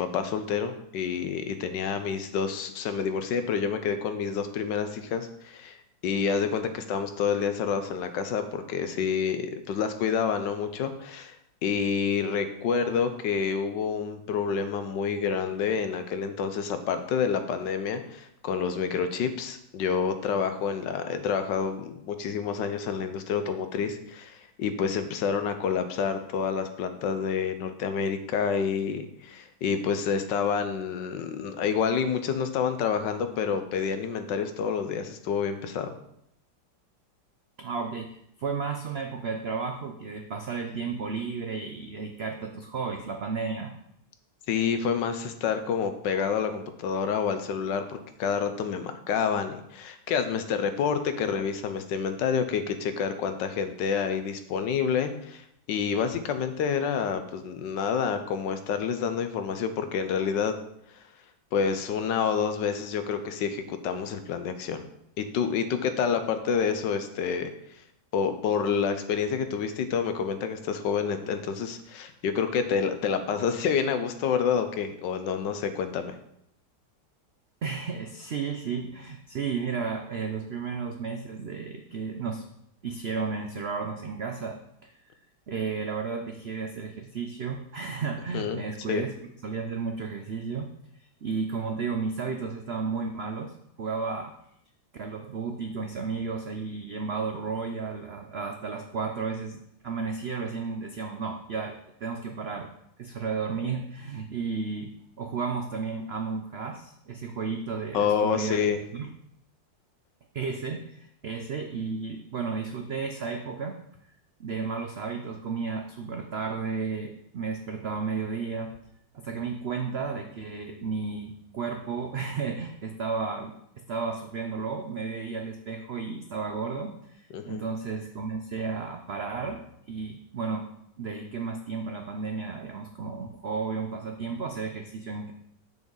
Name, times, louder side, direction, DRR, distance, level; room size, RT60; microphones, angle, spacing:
voice 1, 0.0-5.8 6.0-11.4 11.6-35.9 44.5-60.5 61.5-64.8 65.2-67.5 68.1-76.2 88.3-88.6 88.9-89.0 107.9-108.8 127.3-127.6, left 6 dB, 80° left, 9 dB, 1.4 m, -28 dB
voice 2, 37.6-43.7 77.6-82.5 82.8-84.9 85.5-89.1 89.4-90.7 91.2-93.5 93.8-94.3 94.9-102.7 103.0-109.1 110.3-113.8 114.4-118.7 119.1-129.6 129.9-130.7 131.0-135.3, right 5 dB, 85° right, 4 dB, 0.5 m, -33 dB
7.9 x 7.3 x 3.9 m, 0.76 s
omnidirectional pair, 1.9 m